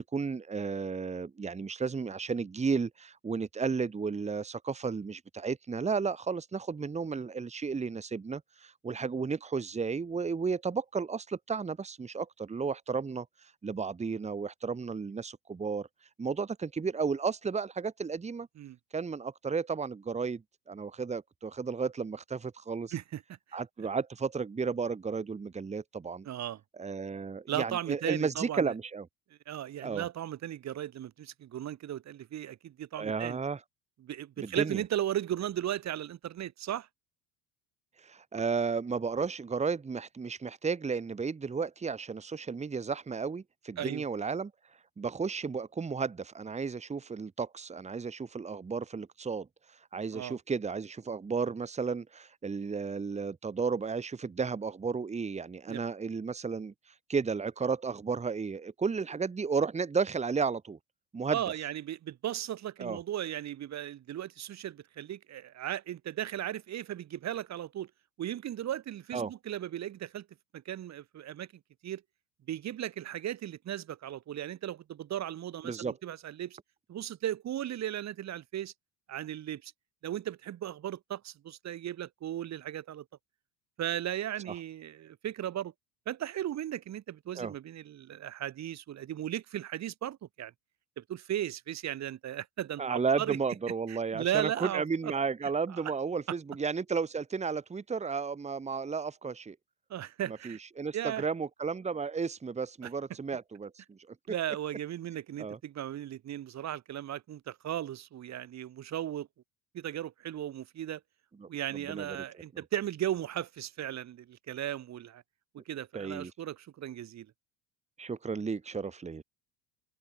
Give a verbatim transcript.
يكون آآ يعني مش لازم عشان الجيل ونتقلِّد والثقافة اللي مش بتاعتنا، لا، لأ خالص، ناخُد منّهم ال الشيء اللي يناسبنا والحاجة ونجحوا إزاي و ويتبقى الأصل بتاعنا بس مش أكتر، اللي هو احترامنا لبعضينا واحترامنا للناس الكبار. الموضوع ده كان كبير أوي. الأصل بقى الحاجات القديمة إمم. كان من أكترها طبعًا الجرايد، أنا واخدها كنت واخدها لغاية لمّا اختفت خالص، قعدت قعدت فترة كبيرة باقرا الجرايد والمجلات طبعًا. آه. آآ لها يعني طعم أ تاني المزيكا لأ طبعًا. مش أوي. آه، يعني لها آه. طعم تاني الجرايد لمّا بتمسك الجورنان كده وتقلِّب فيه، أكيد ليه طعم تاني، ياه! ب بخلاف إن بالدنيا. أنت لو قريت جورنان دلوقتي على الإنترنت، صح؟ آآ ما باقراش جرايد محت مش محتاج، لإن بقيت دلوقتي عشان السوشيال ميديا زحمة أوي في الدنيا أيوه. والعالم، باخُش باكون مُهدَّف، أنا عايز أشوف الطقس، أنا عايز أشوف الأخبار في الاقتصاد، عايز آه. أشوف كده، عايز أشوف أخبار مثلًا ال التضارب، عايز أشوف الدهب أخباره إيه، يعني ي أنا ال مثلًا كده، العقارات أخبارها إيه، كل الحاجات دي وأروح ن داخل عليها على طول، آه، مُهدَّف. يعني ب بتبسّط لك آه. الموضوع، يعني بيبقى دلوقتي السوشيال بتخلّيك آآ ع أنت داخل عارف إيه، فبتجيبها لك على طول، ويمكن دلوقتي آه. الفيسبوك لمّا بيلاقيك دخلت في مكان في أماكن كتير، بيجيب لك الحاجات اللي تناسبك على طول، يعني أنت لو كنت بتدوّر على الموضة مثلًا بالضبط. وبتبحث عن اللبس، تبُص تلاقي كل الإعلانات اللي على الفيس عن اللبس، لو أنت بتحب أخبار الطقس تبُص تلاقي جايب لك كل الحاجات عن الطقس. فلا صح. يعني فكرة برضه، فأنت حلو منّك إن أنت بتوازن آه. ما بين الأحاديث والقديم، وليك في الحديث برضك يعني، أنت بتقول فيس، فيس يعني ده أنت ده أنت على قد عبقري. ما أقدر والله، لا، عشان لأ أكون أمين عبقري. معاك، على قد ما هو الفيسبوك يعني أنت لو سألتني على تويتر آآ ما ما لا أفقه شيء، ما فيش، ياه! إنستجرام والكلام ده ما اسم بس، مجرد سمعته بس مش أكتر. لأ، هو جميل منّك إن أنت آه. بتجمع ما بين الاتنين، بصراحة الكلام معاك ممتع خالص، ويعني مشوّق وفيه تجارب حلوة ومفيدة، ر ويعني ربنا يبارك أنا لك أنت يا رب. بتعمل جو محفّز فعلًا للكلام والع وكده، فأنا تعيش. أشكرك شكرًا جزيلًا. شكرًا ليك، شرف ليّا.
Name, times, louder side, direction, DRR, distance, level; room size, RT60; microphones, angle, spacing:
voice 1, 0.0-13.3 13.6-15.9 16.2-18.5 18.9-20.4 20.7-22.9 23.5-26.3 26.8-29.1 29.8-30.1 33.0-33.6 34.4-34.8 38.0-44.5 45.0-49.5 49.9-56.7 57.1-60.8 61.1-61.4 62.8-63.0 69.1-69.3 75.6-75.9 87.3-87.5 92.8-99.6 100.3-104.2 105.4-105.6 111.4-112.2 115.9-116.3 118.0-119.2, right 5 dB, 20° right, 1.7 m, -33 dB
voice 2, 22.9-23.2 23.5-23.6 26.3-26.6 27.5-28.7 29.5-33.4 34.0-36.9 43.8-44.0 50.1-50.4 55.7-55.8 61.3-67.9 68.2-70.3 70.5-71.5 71.8-72.0 72.5-76.6 76.9-78.7 79.1-79.7 80.0-83.0 83.8-85.7 86.1-90.5 91.0-93.4 93.9-95.1 99.9-100.6 100.9-101.3 104.3-109.3 109.7-111.0 111.5-115.2 115.5-117.3, right 11 dB, 50° right, 7.4 m, -36 dB
open air
supercardioid pair, 95°, 35 cm